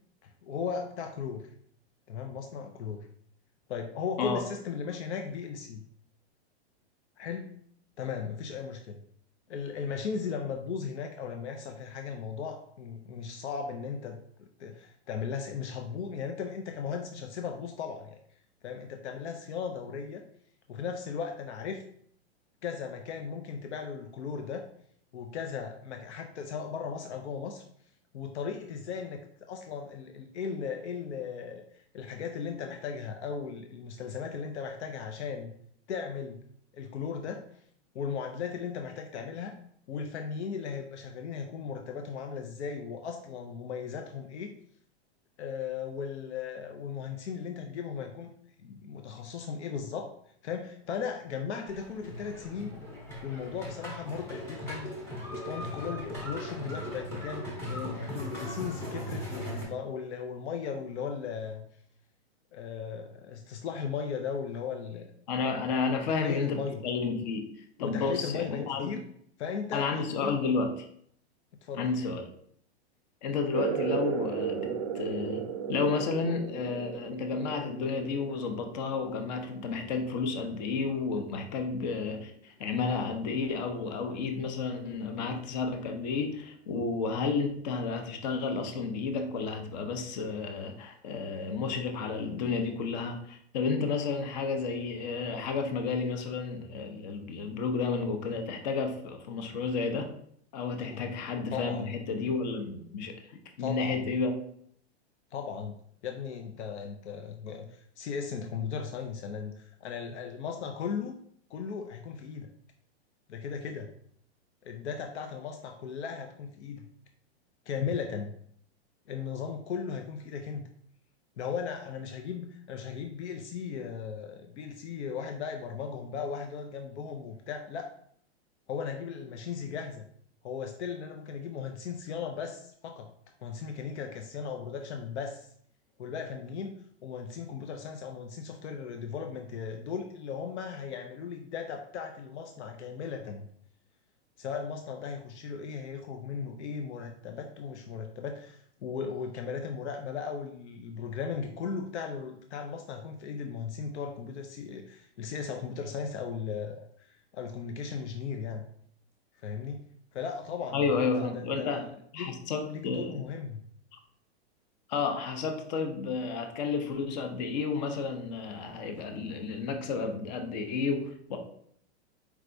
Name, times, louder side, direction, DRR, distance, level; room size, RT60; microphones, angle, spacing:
voice 1, 0.2-1.5 2.1-3.1 3.7-5.9 7.2-7.6 8.0-9.0 9.5-18.2 18.6-20.2 20.7-21.8 22.6-24.6 25.1-27.6 28.1-35.5 35.9-36.4 36.7-37.6 37.9-39.6 39.9-44.5 45.4-48.3 48.6-50.1 50.4-52.7 53.2-54.9 55.3-61.7 62.5-65.1 66.1-66.8 67.8-69.0 69.4-70.4 71.6-71.8 100.8-101.2 101.5-102.0 103.6-104.0 105.3-111.2 111.5-112.5 113.3-113.9 114.6-116.9 117.7-118.4 119.1-120.6 121.4-127.9 128.7-130.1 130.4-133.1 133.4-135.5 136.0-136.7 137.0-143.5 144.4-158.6 159.4-159.8 160.1-161.9 162.1-162.4 162.7-163.7, left 6 dB, 90° left, 5 dB, 0.6 m, -37 dB
sound 1, 51.7-59.6, equal, 10° left, 0.7 m, -39 dB
voice 2, 65.3-69.0 69.7-70.7 71.8-72.3 73.2-75.4 75.7-100.1 100.5-104.3 160.7-161.9 162.1-163.2 164.9-171.4, left 4 dB, 40° left, 5 dB, 0.6 m, -31 dB
sound 2, 73.5-80.7, right 7 dB, 35° right, 0.4 m, -36 dB
4.7 x 3.2 x 2.6 m, 0.65 s
supercardioid pair, 165°, 33 cm